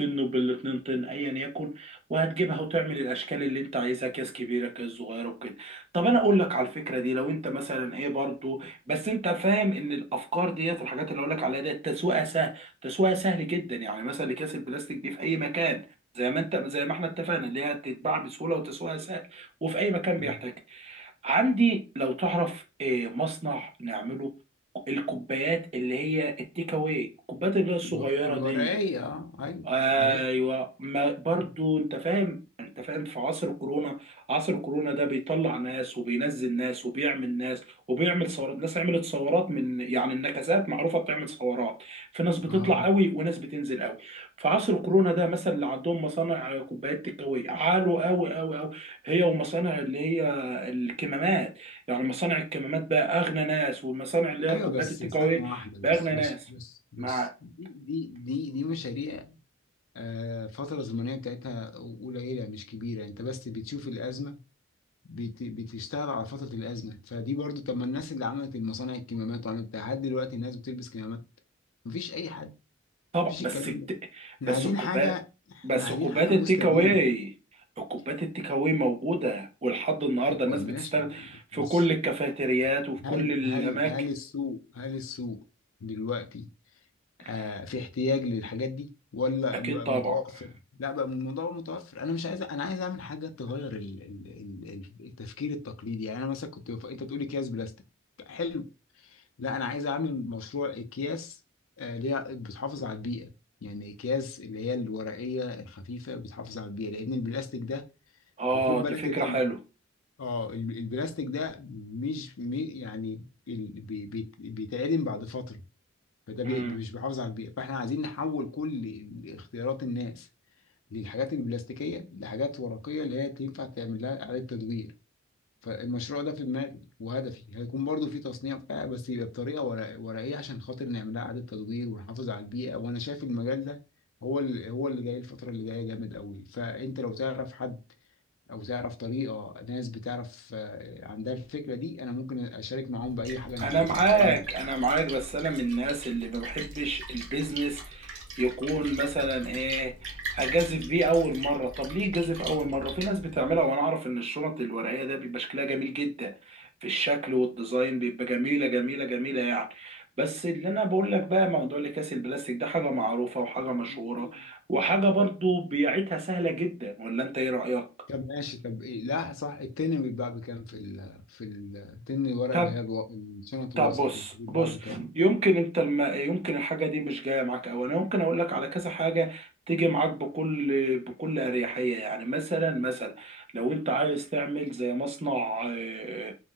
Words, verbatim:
منه بالاتنين طن ايا يكن، وهتجيبها وتعمل الاشكال اللي انت عايزها، كاس كبيره كاس صغيره وكده. طب انا اقول لك على الفكره دي، لو انت مثلا ايه برضو، بس انت فاهم ان الافكار ديت الحاجات اللي اقول لك عليها ديت تسويقها سهل، تسويقها سهل جدا. يعني مثلا اكياس البلاستيك دي في اي مكان، زي ما انت زي ما احنا اتفقنا، اللي هي تتباع بسهوله وتسويقها سهل وفي اي مكان بيحتاج. عندي لو تعرف إيه مصنع نعمله الكوبايات اللي هي التيك اواي، الكوبايات اللي هي الصغيره دي. الورقية اه ايوه ايوه ايوه، ما برضو انت فاهم، انت فاهم في عصر الكورونا، عصر الكورونا ده بيطلع ناس وبينزل ناس وبيعمل ناس وبيعمل ثورات. ناس عملت ثورات، من يعني النكسات معروفه بتعمل ثورات، في ناس بتطلع اه قوي وناس بتنزل قوي. في عصر الكورونا ده مثلا اللي عندهم مصانع كوبايات تيك اواي عالوا قوي قوي قوي، هي ومصانع اللي هي الكمامات. يعني مصانع الكمامات بقى اغنى ناس، والمصانع اللي هي ايوه كوبايات بس التيك ثانية اواي واحدة، بقى بس اغنى بص ناس. بص بص مع دي دي دي دي مشاريع آه، فترة الزمنية بتاعتها قليلة مش كبيرة. انت بس بتشوف الأزمة، بت- بتشتغل على فترة الأزمة. فدي برضو، طب ما الناس اللي عملت المصانع الكمامات وعملت لحد دلوقتي الناس بتلبس كمامات؟ مفيش أي حد، طبعا مفيش بس الكلام ده. الت... احنا بس عايزين الكوبايات حاجة، احنا بس عايزين كوبايات حاجة التيك مستديمة. اواي، الكوبايات التيك اواي موجوده ولحد النهارده ايوه الناس بتستخدم ماشي. في كل بص، الكافيتريات وفي كل هل هل الاماكن. هل السوق هل السوق دلوقتي آه في احتياج للحاجات دي ولا اكيد بقى طبعا. متوفر؟ لا بقى الموضوع متوفر. انا مش عايز، انا عايز اعمل حاجه تغير ال- ال- ال- التفكير التقليدي. يعني انا مثلا كنت بف... انت بتقولي اكياس بلاستيك، حلو. لا انا عايز اعمل مشروع اكياس آه ليها بتحافظ على البيئه. يعني اكياس اللي هي الورقيه الخفيفه بتحافظ على البيئه، لان البلاستيك ده، وخد اه دي بالك فكره ال... حلوه. اه ال- البلاستيك ده مش مي- يعني ال... بي... بي... بيتعدم بعد فتره، فده بي- امم مش بيحافظ على البيئة. فاحنا عايزين نحول كل اختيارات الناس للحاجات البلاستيكية لحاجات ورقية اللي هي تنفع تعمل لها إعادة تدوير. فالمشروع ده في دماغي وهدفي، هيكون برضو في تصنيع بتاع، بس يبقى بطريقة ورق- ورقية عشان خاطر نعمل لها إعادة تدوير ونحافظ على البيئة. وأنا شايف المجال ده هو اللي هو اللي جاي الفترة اللي جاية جامد قوي. فأنت لو تعرف حد أو تعرف طريقة، ناس بتعرف آه، عندها الفكرة دي، أنا ممكن أشارك معاهم بأي حاجة أنا انا شايفها. معاك انا معاك بس انا من الناس اللي ما بحبش البيزنس يكون مثلا ايه اجازف بيه اول مره. طب ليه جازف اول مره؟ في ناس بتعملها، وانا اعرف ان الشنط الورقيه ده بيبقى شكلها جميل جدا، في الشكل والديزاين بيبقى جميله جميله جميله يعني. بس اللي انا بقول لك بقى، موضوع الاكياس البلاستيك ده حاجه معروفه وحاجه مشهوره وحاجه برضو بيعتها سهله جدا، ولا انت ايه رايك؟ طب ماشي، طب ايه، لا صح، التن بيتباع بكام في ال في التن الورق اللي هي طب الو- الشنط طب الوسط دي بص بيتباع بص بكام؟ يمكن انت الم... يمكن الحاجه دي مش جايه معاك أوي. انا ممكن اقول لك على كذا حاجه تيجي معاك بكل بكل اريحيه. يعني مثلا مثلا لو انت عايز تعمل زي مصنع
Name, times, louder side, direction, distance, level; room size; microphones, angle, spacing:
voice 1, 0.0-15.8 16.1-24.3 24.9-28.8 29.7-37.6 37.9-56.5 57.0-57.3 73.1-75.1 75.6-77.3 77.8-80.7 80.9-83.9 89.6-90.2 108.4-109.6 116.4-116.8 143.6-168.1 172.5-172.7 173.8-186.3, right 2 dB, 30° right, 0.5 m, -28 dB
voice 2, 27.8-29.7 30.0-30.2 31.3-31.4 42.5-42.8 54.5-59.4 59.9-64.4 65.1-71.2 71.8-72.5 73.3-73.9 74.4-75.2 75.6-77.0 80.3-81.2 81.5-81.8 83.0-85.4 85.8-86.5 87.2-90.3 90.8-97.7 98.3-98.7 99.1-101.4 101.8-103.3 103.6-107.9 108.5-109.5 110.2-115.6 116.3-120.3 120.9-124.9 125.6-133.8 134.2-137.8 138.5-144.4 163.7-164.4 168.1-174.0 174.4-175.0, left 4 dB, 85° left, 0.5 m, -34 dB
Splash splatter, 143.0-153.6, right 3 dB, 65° right, 0.7 m, -40 dB
2.5 x 2.1 x 3.7 m
head